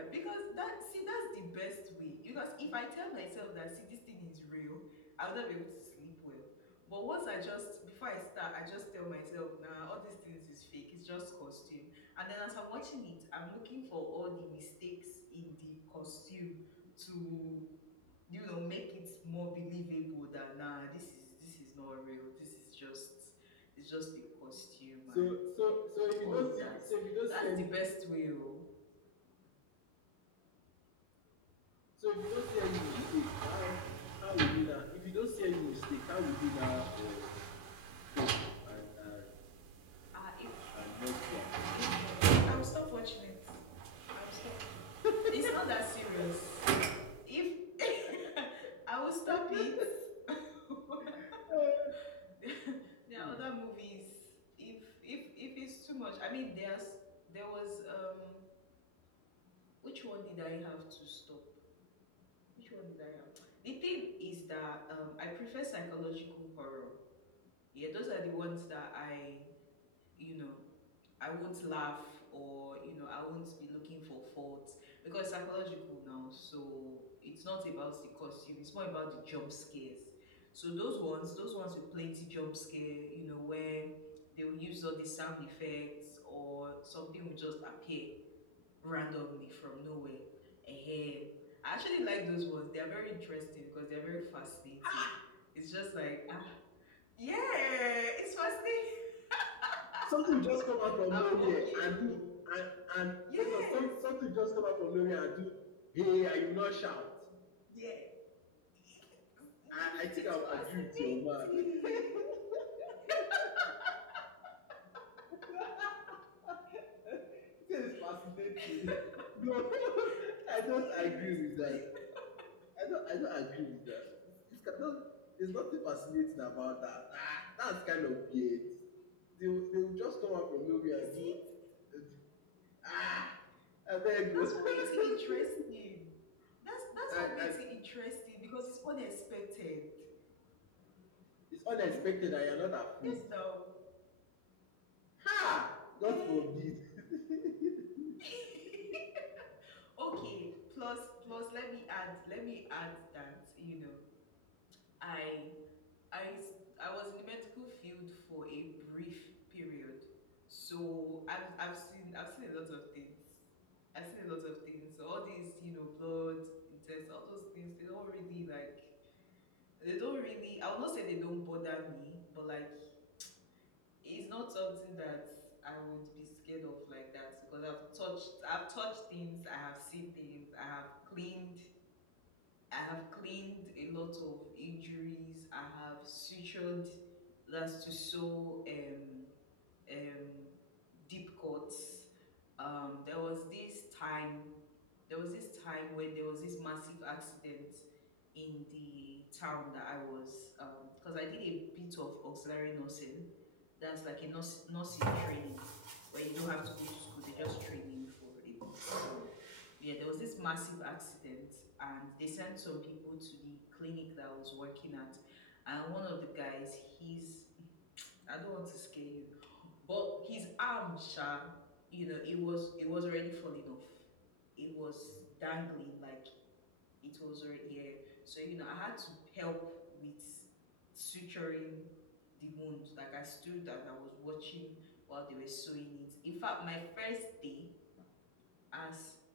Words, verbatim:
Because that, see, that's the best way. Because if I tell myself that, see, this thing is real, I'll not be able to sleep well. But once I just, before I start, I just tell myself, nah, all these things is fake, it's just costume. And then as I'm watching it, I'm looking for all the mistakes in the costume to, you know, make it more believable that, nah, this is this is not real, this is just, it's just the costume. So, so, so if you don't see, so if you don't that's see the best way. Oh. So if you don't see any mistake, how, how will you that? If you don't see any mistake, how will you that? Uh, and uh, uh, if, and if, I'll stop watching it. I'll stop. It's not that serious. If I will stop it. There are other movies. If if if it's too much, I mean, there's there was um. Which one did I have to stop? Which one did I have? The thing is that um, I prefer psychological horror. Yeah, those are the ones that I, you know, I won't laugh, or you know, I won't be looking for faults, because it's psychological now. So it's not about the costume; it's more about the jump scares. So those ones, those ones with plenty jump scare, you know, where they will use all the sound effects or something will just appear randomly from nowhere. Ahead. I actually like those ones. They are very interesting because they are very fascinating. It's just like, ah, yeah, it's fascinating. Something just come out from nowhere and do, and, and yes. some, something just come out from nowhere and do, hey, I will not shout. Yeah. I, I think I'll agree with your man. This is fascinating. No, I don't agree with that. I don't. I don't agree with that. It's not. There's nothing fascinating about that. Ah, that's kind of weird. They will, they will just come out from nowhere and do. Ah, and then that's what makes it interesting. That's that's what I, makes I, it interesting because it's unexpected. It's unexpected and you're not afraid. Yes, no. Ha! God forbid. Okay, plus plus let me add let me add that, you know, I I I was in the medical field for a brief period. So I've I've seen I've seen a lot of things. I've seen a lot of things. So all these, you know, blood tests, all those things, they don't really like they don't really I will not say they don't bother me, but like it's not something that I would be scared of like that, because I've touched I've touched things, I have seen things, I have cleaned I have cleaned a lot of injuries, I have sutured, that's to sew um um deep cuts. Um there was this time there was this time when there was this massive accident in the town that I was um because I did a bit of auxiliary nursing. That's like a nurse, nursing training where you don't have to go to school, they just train you for it. So, yeah, there was this massive accident and they sent some people to the clinic that I was working at. And one of the guys, he's, I don't want to scare you, but his arm, sha, you know, it was, it was already falling off. It was dangling, like it was already here. So, you know, I had to help with suturing the wound. Like I stood and I was watching while they were sewing it. In fact, my first day as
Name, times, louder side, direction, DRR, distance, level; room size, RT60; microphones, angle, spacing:
voice 1, 0.0-6.5 6.9-16.5 17.0-17.7 18.3-25.3 26.2-26.8 27.3-28.6 32.9-33.1 40.1-41.1 41.7-43.6 44.1-44.6 45.3-46.8 47.2-49.8 50.3-51.4 51.9-52.1 52.4-56.9 57.3-58.4 59.8-61.4 62.6-66.9 67.7-69.5 70.2-70.6 71.2-83.9 84.3-88.1 88.8-90.2 90.6-91.3 91.6-95.1 95.5-100.4 100.8-102.4 103.3-103.9 107.7-108.1 108.8-109.9 110.2-112.2 113.1-115.5 117.9-118.2 118.6-119.3 120.0-120.2 120.7-121.3 121.6-122.5 123.9-124.1 130.9-131.3 134.3-136.1 136.6-139.9 141.9-142.1 143.0-143.7 146.0-146.4 148.2-154.0 155.0-155.6 156.1-156.5 156.8-160.0 160.5-163.2 163.9-168.7 169.8-172.9 173.2-173.3 174.0-181.7 182.7-187.0 187.5-189.3 189.9-190.6 191.1-192.2 192.6-194.5 195.1-197.8 198.3-203.3 203.8-205.7 206.1-209.3 209.8-217.7 218.0-221.6 221.9-224.0 224.6-226.3 227.0-230.4 230.9-231.9 232.3-237.7 238.7-239.2, left 3 dB, 45° left, 0 dB, 2.7 m, -44 dB
voice 2, 25.1-27.7 32.0-33.8 34.2-37.3 38.2-38.3 38.7-39.3 40.7-41.7 45.0-45.6 49.3-49.9 51.2-51.9 53.2-53.4 94.8-95.2 100.1-105.5 105.9-107.1 109.7-113.5 115.5-116.2 116.4-118.9 119.4-121.8 122.8-124.1 124.5-125.0 125.4-128.6 129.4-131.3 131.9-132.1 132.8-133.4 133.9-135.5 137.1-137.6 141.5-143.2 145.2-148.2 207.3-207.5, left 6 dB, 75° left, 2 dB, 2.3 m, -37 dB
sound 1, 32.2-47.2, right 7 dB, 70° right, 2.1 m, -39 dB
sound 2, 204.9-207.7 208.0-208.2 208.6-209.9, right 2 dB, 50° right, 2.9 m, -43 dB
21.0 x 11.0 x 2.2 m, 1.2 s
omnidirectional pair, 4.1 m